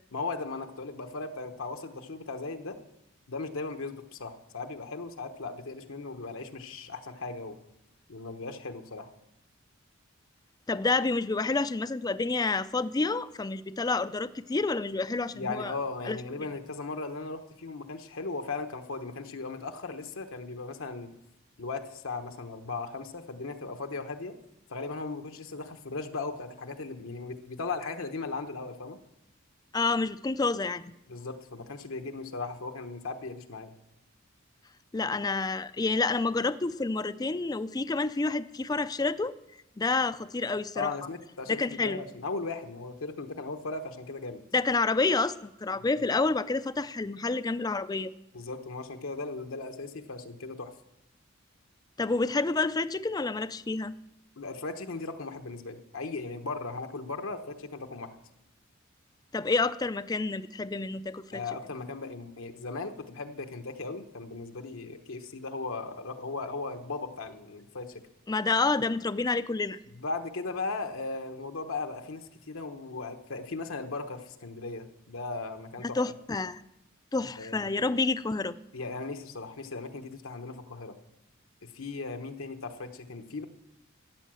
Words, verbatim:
ما هو ده، ما انا كنت اقول لك بقى الفرق بتاع بتاع وصل الدشور بتاع زايد ده. ده مش دايما بيظبط بصراحه، ساعات بيبقى حلو ساعات لا بتقلش منه وبيبقى العيش مش احسن حاجه و... وما بيبقاش حلو بصراحه. طب ده بي مش بيبقى حلو عشان مثلا تبقى الدنيا فاضيه فمش بيطلع اوردرات كتير، ولا مش بيبقى حلو عشان يعني هو اه قلش يعني غالبا منك؟ كذا مره اللي انا رحت فيهم ما كانش حلو، هو فعلا كان فاضي، ما كانش بيبقى متاخر لسه، كان بيبقى مثلا الوقت الساعه مثلا أربعة خمسة، فالدنيا بتبقى فاضيه وهاديه، فغالبا هو ما بيكونش لسه دخل في الرش بقى وبتاعت الحاجات اللي يعني بيت- بيطلع الحاجات القديمه اللي عنده الاول، فاهمه؟ اه مش بتكون طازه يعني. بالظبط، فما كانش بيعجبني بصراحه، فهو كان ساعات بيقلش معايا. لا انا يعني، لا انا لما جربته في المرتين، وفي كمان في واحد في فرع في شيراتون، ده خطير قوي اه انا الصراحه. سمعت بتاع ده كان شيراتون ده حلو. عشان اول واحد، هو شيراتون ده كان اول فرع فعشان كده جامد. ده كان عربيه اصلا، كان عربيه في الاول، بعد كده فتح المحل جنب العربيه. بالظبط، ما هو عشان كده ده ال- ده الاساسي، فعشان كده تحفه. طب وبتحب بقى الفرايد تشيكن ولا مالكش فيها؟ لا الفرايد تشيكن دي رقم واحد بالنسبه لي، اي يعني بره هناكل بره الفرايد تشيكن رقم واحد. طب ايه اكتر مكان بتحب منه تاكل فرايد آه، اكتر تشيكن؟ مكان بقى يعني زمان كنت بحب كنتاكي قوي، كان بالنسبه لي كي اف سي ده هو هو هو البابا بتاع الفرايد تشيكن. ما ده اه ده متربيين عليه كلنا. بعد كده بقى آه، الموضوع بقى بقى في ناس كتيره، وفي مثلا البركه في اسكندريه ده مكان ده تحفه. تحفه. تحفه، آه، يا رب يجي القاهره. يعني انا نفسي بصراحه، نفسي الاماكن دي تفتح عندنا في القاهره. في آه، مين تاني بتاع فرايد تشيكن في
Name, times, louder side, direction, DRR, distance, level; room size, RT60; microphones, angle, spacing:
voice 1, 0.1-2.8 3.3-7.6 8.1-9.1 15.3-21.1 21.6-24.3 24.7-29.0 31.1-33.7 40.7-44.4 45.8-45.9 48.3-50.7 54.4-58.1 61.3-68.1 69.9-76.0 77.4-77.7 78.7-80.9 81.6-83.4, left 3 dB, 80° left, 6 dB, 1.1 m, -37 dB
voice 2, 10.7-15.7 16.1-16.2 29.7-30.8 34.9-39.3 39.8-40.9 41.5-42.0 44.5-48.1 52.0-53.9 59.3-61.4 68.3-69.8 75.8-76.6 77.1-78.6, left 3 dB, 20° left, 14 dB, 0.4 m, -29 dB
13.5 x 8.6 x 7.6 m, 0.89 s
head